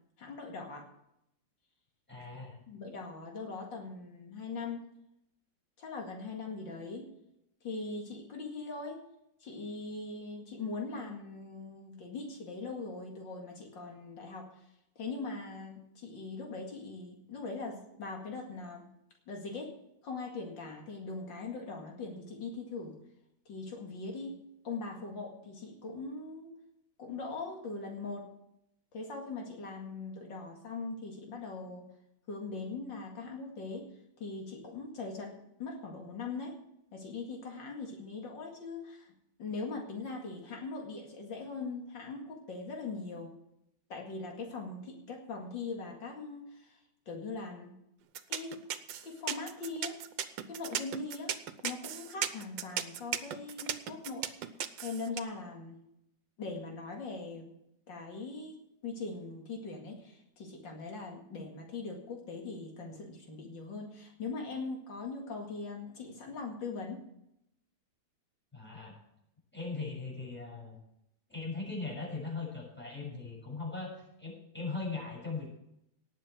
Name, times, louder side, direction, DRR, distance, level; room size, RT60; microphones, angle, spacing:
voice 1, 0.2-0.9 2.7-4.9 5.8-7.1 7.6-9.0 9.4-14.5 15.0-18.9 19.3-19.8 20.0-23.0 23.5-26.5 27.0-28.3 28.9-31.9 32.3-36.6 36.9-43.3 43.9-46.8 47.1-47.7 48.3-48.6 49.0-50.0 50.5-51.4 51.6-54.3 54.8-55.8 56.4-57.6 57.9-67.0, left 3 dB, 85° left, 1 dB, 2.8 m, -41 dB
voice 2, 2.1-2.5 68.5-69.0 69.5-70.8 71.3-75.5, left 3 dB, 5° left, -4 dB, 6.7 m, -39 dB
sound 1, 48.1-55.2, right 10 dB, 85° right, 1.5 m, -35 dB
18.0 x 6.8 x 6.2 m, 0.79 s
omnidirectional pair, 2.0 m